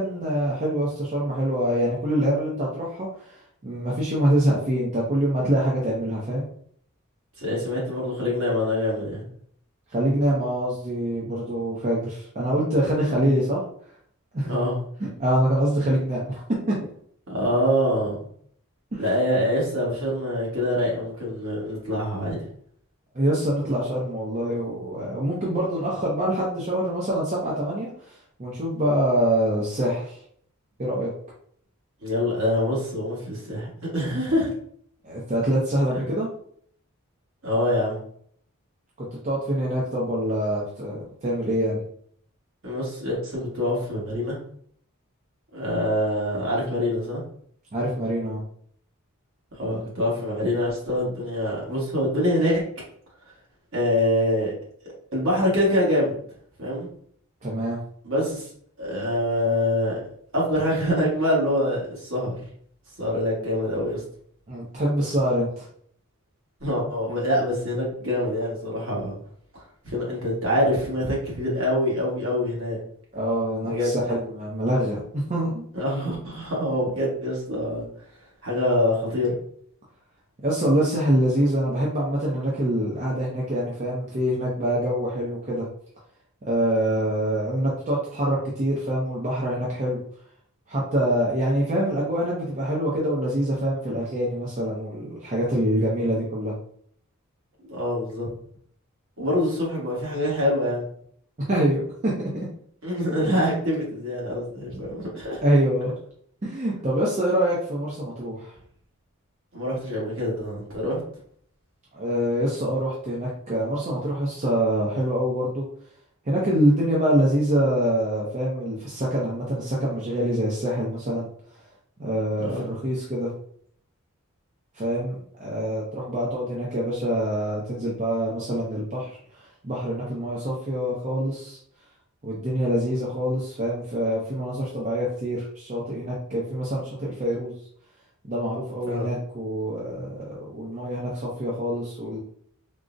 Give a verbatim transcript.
آه، حلوة يا اسطى، شرم حلوة يعني. كل الأيام اللي أنت هتروحها مفيش يوم هتزهق فيه، أنت كل يوم هتلاقي حاجة تعملها، فاهم؟ س- سمعت برضه خليج نعمة ده جامد يعني. خليج نعمة، آه، قصدي برضو فاجر. أنا قلت خالد خليلي صح؟ اه. آه، أنا كان قصدي خليج نعمة. اه. لا يا يا اسطى، شرم كده رايقة، ممكن نطلعها عادي. يسطا نطلع شرم والله، و- وممكن برضو نأخر بقى لحد شهر مثلا سبعة تمانية، ونشوف بقى الساحل. ايه رأيك؟ يلا، انا بص بموت في الساحل. انت طلعت الساحل قبل كده؟ اه يا عم. كنت بتقعد فين هناك طب، ولا بت... بتعمل ايه يعني؟ بص لسه كنت واقف في مارينا. آه عارف مارينا صح؟ عارف مارينا. اه كنت واقف في مارينا يا اسطى. الدنيا بص، هو الدنيا هناك آه البحر كده كده جامد، فاهم؟ تمام. بس آه افجر حاجة هناك بقى اللي هو السهر. السهر هناك جامد اوي يا اسطى. تحب السهر انت؟ اه لا بس هناك جامد يعني صراحة. في ن- انت انت عارف في نايتات كتير قوي قوي قوي هناك. اه، هناك بجد. الساحل م- ملغى. اه بجد يا اسطى، حاجة خطيرة. يس والله الساحل لذيذ، انا بحب عامة هناك القعدة هناك يعني، فاهم؟ في هناك بقى جو حلو كده. آه انك بتقعد تتحرك كتير، فاهم؟ والبحر هناك حلو حتى، يعني فاهم؟ الاجواء هناك بتبقى حلوه كده ولذيذه، فاهم؟ في الاغاني مثلا والحاجات الجميله دي كلها. اه بالظبط. وبرضه الصبح بيبقى في حاجات حلوة يعني. ايوه. لا اكتيفيتيز يعني قصدي، فاهم؟ ايوه. طب يس، ايه رايك في مرسى مطروح؟ ما روحتش قبل كده، انت رحت؟ آه يس، اه رحت هناك مرسى مطروح يس. حلوه قوي برضو. هناك الدنيا بقى لذيذه، فاهم؟ ال- في السكن عامه، السكن مش غالي زي الساحل مثلا. آه في اه. الرخيص كده، فاهم؟ آه تروح بقى تقعد هناك يا باشا، تنزل بقى مثلا البحر. البحر هناك المايه صافيه خالص، والدنيا لذيذة خالص، فاهم؟ ف- وفي مناظر طبيعية كتير في الشاطئ هناك، في مثلا شاطئ الفيروز، ده معروف قوي اه. هناك و... والمياه هناك صافية خالص،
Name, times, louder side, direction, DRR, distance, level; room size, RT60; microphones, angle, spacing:
voice 1, 0.0-6.5 9.9-13.6 14.3-14.5 15.2-16.4 18.9-19.0 23.1-30.2 30.8-31.1 35.0-36.3 39.0-41.8 47.7-48.4 57.4-57.8 64.5-65.7 73.1-75.6 80.4-85.7 86.5-90.0 90.7-96.5 101.5-101.8 102.2-102.5 103.2-103.4 105.4-105.9 106.4-108.5 111.9-115.6 116.3-121.3 122.0-123.3 124.7-131.6 132.2-137.5 138.2-142.2, right 1 dB, 35° right, -5 dB, 0.5 m, -25 dB
voice 2, 7.4-9.2 14.4-14.8 17.3-18.2 19.0-22.4 32.0-34.5 37.4-38.0 42.6-44.4 45.5-47.2 49.5-52.6 53.7-54.5 55.1-56.1 56.6-56.9 58.0-58.4 58.8-59.9 60.3-62.4 63.0-64.0 66.6-69.2 69.5-72.8 73.6-73.9 75.7-77.8 78.4-79.4 97.7-98.3 99.2-100.9 102.8-105.4 109.5-111.0 122.3-122.6 138.9-139.1, left 1 dB, 60° right, -4 dB, 1.2 m, -25 dB
3.6 x 2.0 x 2.5 m, 0.62 s
head